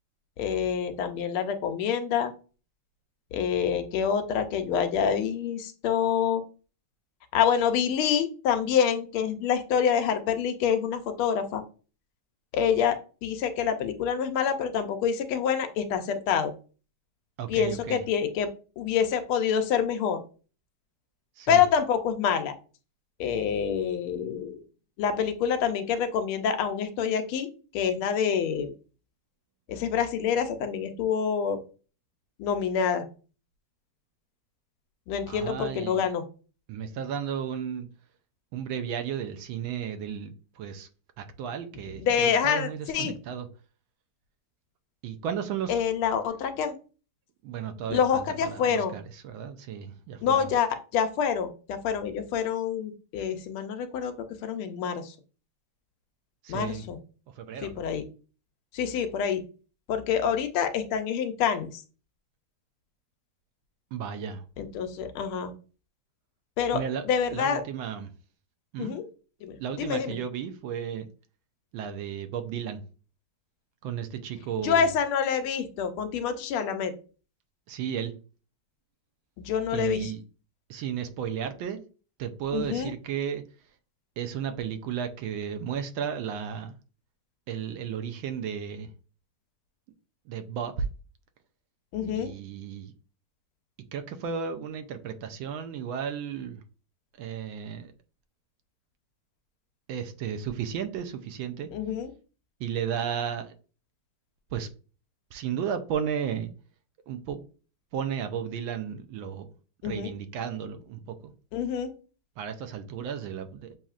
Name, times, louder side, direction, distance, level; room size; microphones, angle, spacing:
voice 1, 0.4-2.3 3.3-6.4 7.3-11.6 12.5-16.5 17.5-18.5 18.8-20.2 21.5-22.6 23.2-24.6 25.0-27.5 27.7-28.7 29.7-31.6 32.4-33.0 35.1-36.2 42.0-43.1 45.7-46.7 47.9-49.0 50.2-55.1 56.5-57.0 57.6-58.0 58.7-59.4 59.9-61.8 64.6-65.5 66.6-66.8 67.1-67.6 68.8-69.1 69.4-70.2 74.6-76.9 79.4-80.1 82.5-82.9 91.9-92.3 101.7-102.1 109.8-110.1 111.5-111.9, left 7 dB, 80° left, 1.5 m, -27 dB
voice 2, 17.4-18.0 21.4-21.6 35.3-36.1 36.7-37.9 38.5-40.9 41.2-43.5 45.0-45.8 47.4-50.5 56.4-56.9 57.4-57.8 63.9-64.4 66.7-67.1 67.3-68.1 68.7-69.0 69.6-71.1 71.7-72.8 73.8-74.9 77.7-78.1 79.7-80.2 80.7-81.8 82.2-83.4 84.2-86.7 87.5-88.9 90.3-90.7 92.1-92.9 93.9-96.6 97.2-97.9 99.9-101.7 102.6-103.5 104.5-104.7 105.3-106.5 107.1-107.4 107.9-109.5 109.8-111.3 112.4-113.8, right 8 dB, 75° right, 1.3 m, -34 dB
7.2 x 2.8 x 2.4 m
omnidirectional pair, 2.3 m